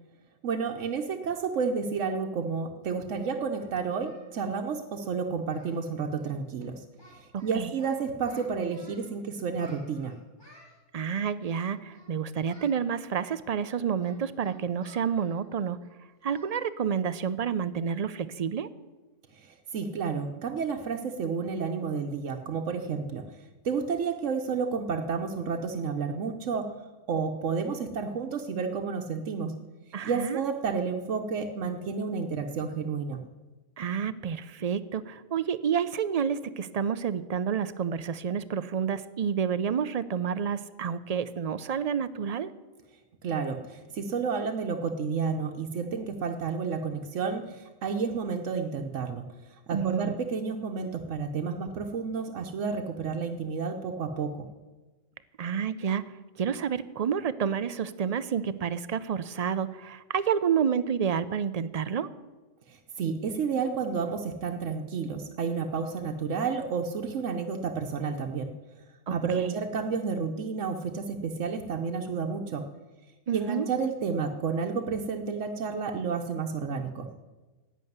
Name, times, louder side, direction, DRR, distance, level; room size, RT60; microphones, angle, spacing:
voice 1, 0.4-6.8 7.1-10.2 19.3-26.7 27.1-29.5 30.0-33.2 43.2-49.3 49.7-54.5 62.7-68.5 69.1-72.7 73.3-77.1, right 5 dB, 85° right, 4 dB, 1.2 m, -31 dB
Singing, 2.3-2.4 3.1-4.3 4.6-4.8 5.1-5.2 5.5-5.8 6.1-6.3 6.6-7.5 7.8-9.1 9.5-10.8 11.4-12.1 12.4-12.7 13.2-15.8 16.3-16.5 16.9-17.0 17.5-17.6 18.0-18.3, equal, 20° left, 4.4 m, -56 dB
voice 2, 7.3-7.7 10.9-15.9 16.2-18.7 29.9-30.4 33.8-42.5 49.7-50.1 55.4-62.1 69.1-69.6 73.3-73.7, right 7 dB, 50° right, 14 dB, 0.5 m, -29 dB
11.0 x 8.5 x 9.3 m, 1.2 s
omnidirectional pair, 1.2 m